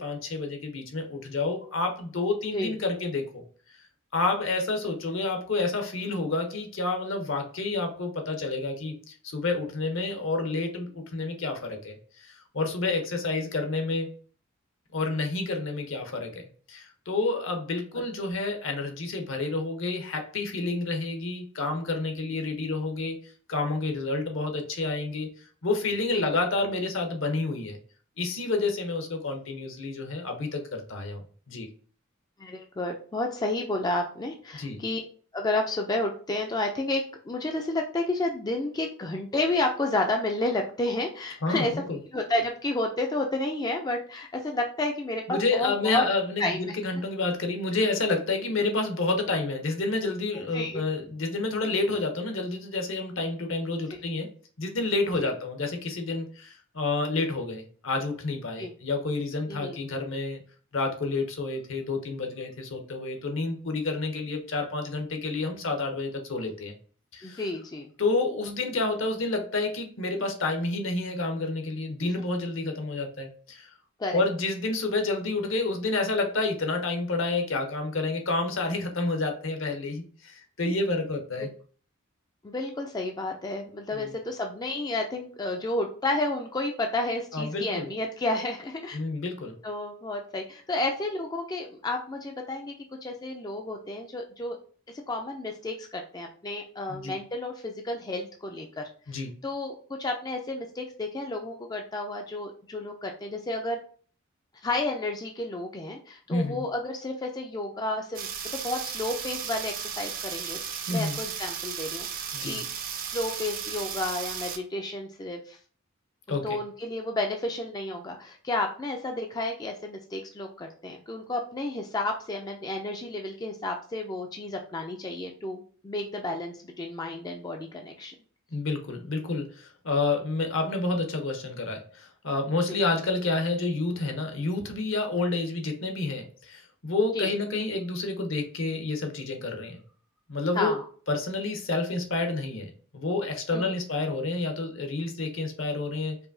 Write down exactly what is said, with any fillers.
पाँच छह बजे के बीच में उठ जाओ। आप दो तीन दिन जी, करके देखो। आप ऐसा सोचोगे, आपको ऐसा फ़ील होगा कि क्या मतलब वाक़ई आपको पता चलेगा कि सुबह उठने में और लेट उठने में क्या फ़र्क है। और सुबह एक्सरसाइज़ करने में और नहीं करने में क्या फ़र्क है। तो अ, बिल्कुल जो है एनर्जी से भरे रहोगे, हैप्पी फीलिंग रहेगी, काम करने के लिए रेडी रहोगे, कामों के रिज़ल्ट बहुत अच्छे आएँगे। वो फीलिंग लगातार मेरे साथ बनी हुई है। इसी वजह से मैं उसको कंटिन्यूअसली जो है अभी तक करता आया हूँ। जी। Very good. बहुत सही बोला आपने जी। कि अगर आप सुबह उठते हैं तो आई थिंक एक मुझे जैसे लगता है कि शायद दिन के घंटे भी आपको ज्यादा मिलने लगते हैं। हाँ, ऐसा बिल्कुल। फील होता है, जबकि होते तो उतने ही है, बट ऐसा लगता है कि मेरे पास मुझे और अ, मैं बहुत आपने टाइम दिन के है। घंटों की बात करी, मुझे ऐसा लगता है कि मेरे पास बहुत टाइम है। जिस दिन मैं जल्दी अ जी, अ, जिस दिन मैं थोड़ा लेट हो जाता हूँ ना, जल्दी तो जैसे हम टाइम टू टाइम रोज़ जी, उठते ही हैं। जिस दिन लेट हो जी, जाता हूँ, जैसे किसी दिन अ, लेट हो गए, आज उठ नहीं पाए जी, या कोई रीज़न था हम्म, कि घर में रात को लेट सोए थे, दो तीन बज गए थे सोते हुए, तो नींद पूरी करने के लिए चार पाँच घंटे के लिए हम सात आठ बजे तक सो लेते हैं। जी, जी, तो उस दिन क्या होता है, उस दिन लगता है कि मेरे पास टाइम ही नहीं है काम करने के लिए, दिन बहुत जल्दी खत्म हो जाता है। और करेक्ट, जिस दिन सुबह जल्दी उठ गए, उस दिन ऐसा लगता है इतना टाइम पड़ा है, क्या काम करेंगे? काम सारे खत्म हो जाते हैं पहले ही। तो ये फ़र्क होता है। बिल्कुल सही बात है। मतलब हुँ। ऐसे तो सबने ही आई थिंक जो उठता है उनको ही पता है इस हाँ, चीज की बिल्कुल। अहमियत क्या है। हुँ, बिल्कुल। तो बहुत सही। तो ऐसे लोगों के आप मुझे बताएँगे कि कुछ ऐसे लोग होते हैं जो जो ऐसे कॉमन मिस्टेक्स करते हैं अपने अ, जी, मेंटल और फिजिकल हेल्थ को लेकर। जी। तो कुछ आपने ऐसे मिस्टेक्स देखे हैं लोगों को करता हुआ जो जो लोग करते हैं? जैसे अगर हाई एनर्जी के लोग हैं तो हुँ, वो हुँ। अगर सिर्फ ऐसे योगा सिम मतलब बहुत स्लो पेस वाले एक्सरसाइज करेंगे, हुँ, मैं आपको हुँ। एग्जांपल दे रही हूँ जी, कि स्लो पेस योगा या मेडिटेशन सिर्फ, तो ओके। उनके लिए वो बेनिफिशियल नहीं होगा। क्या आपने ऐसा देखा है कि ऐसे मिस्टेक्स लोग करते हैं कि उनको अपने हिसाब से अपने एनर्जी लेवल के हिसाब से वो चीज अपनानी चाहिए to make the balance between mind and body connection? बिल्कुल, बिल्कुल। अ, मैं आपने बहुत अच्छा क्वेश्चन करा है। अ, मोस्टली जी, आजकल क्या है, जो यूथ है ना, यूथ भी या ओल्ड एज भी जितने भी हैं, वो जी, कहीं न कहीं एक-दूसरे को देख के ये सब चीज़ें कर रहे हैं। मतलब वो हाँ, पर्सनली सेल्फ इंस्पायर्ड नहीं है। वो एक्सटर्नल हम्म, इंस्पायर हो रहे हैं, या तो रील्स देख के इंस्पायर हो रहे हैं,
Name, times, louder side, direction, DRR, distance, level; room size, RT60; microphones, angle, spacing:
voice 1, 0.0-3.4 4.1-14.1 14.9-16.4 16.7-25.3 25.6-27.8 28.2-31.2 31.5-31.7 34.5-34.8 41.4-42.0 45.3-54.3 54.6-60.4 60.7-66.7 67.1-67.4 68.0-73.7 74.1-81.5 83.9-84.1 87.3-87.9 88.9-89.6 96.9-97.2 99.1-99.3 106.3-106.6 110.9-111.2 112.3-112.6 116.3-116.6 128.5-139.8 140.3-140.7 141.1-146.2, left 3 dB, 65° left, 5 dB, 0.8 m, -29 dB
voice 2, 32.4-35.0 35.3-41.7 42.1-46.0 46.4-46.6 50.5-50.8 55.2-55.3 58.6-58.7 59.5-59.8 67.2-67.9 74.0-74.2 82.4-89.0 89.6-92.7 93.0-94.6 95.1-98.9 99.4-103.8 104.6-108.3 108.5-110.6 110.9-112.7 113.1-115.6 116.4-128.1 132.7-132.8 137.1-137.3 140.6-140.8 143.5-143.8, left 2 dB, 20° left, 3 dB, 0.3 m, -31 dB
sound 1, 108.1-114.6, right 8 dB, 40° right, 0.5 m, -35 dB
4.7 x 2.7 x 2.6 m, 0.43 s
head